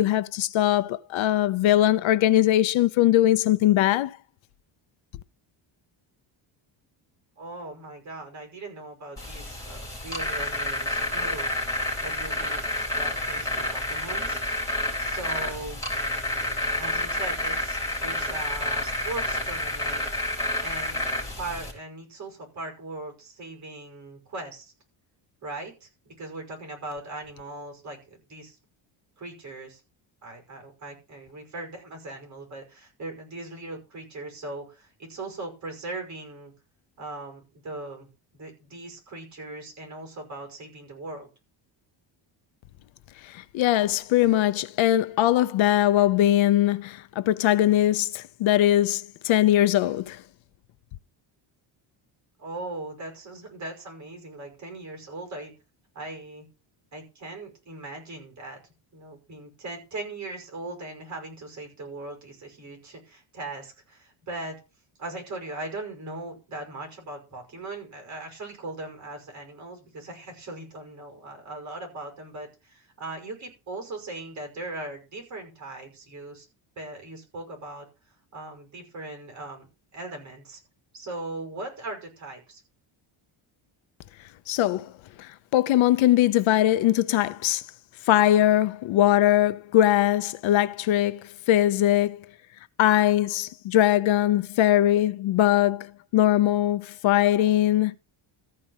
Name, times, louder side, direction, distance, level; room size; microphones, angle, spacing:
voice 1, 0.0-4.2 43.2-50.2 84.5-84.9 85.2-87.6 88.0-92.3 92.8-98.0, left 13 dB, 70° left, 0.8 m, -21 dB
voice 2, 7.4-11.5 12.0-12.6 12.9-14.4 15.0-15.8 16.8-20.1 20.6-21.1 21.4-24.7 25.4-28.6 29.2-29.8 30.2-36.5 37.0-38.1 38.3-41.3 52.4-55.5 55.9-56.5 56.9-64.6 65.0-76.5 76.8-77.9 78.3-79.7 79.9-80.6 80.9-82.6, right 2 dB, 35° right, 5.5 m, -39 dB
sound 1, 9.2-21.7, left 1 dB, 5° left, 4.1 m, -29 dB
14.0 x 4.8 x 7.3 m
cardioid pair, 175°, 48 cm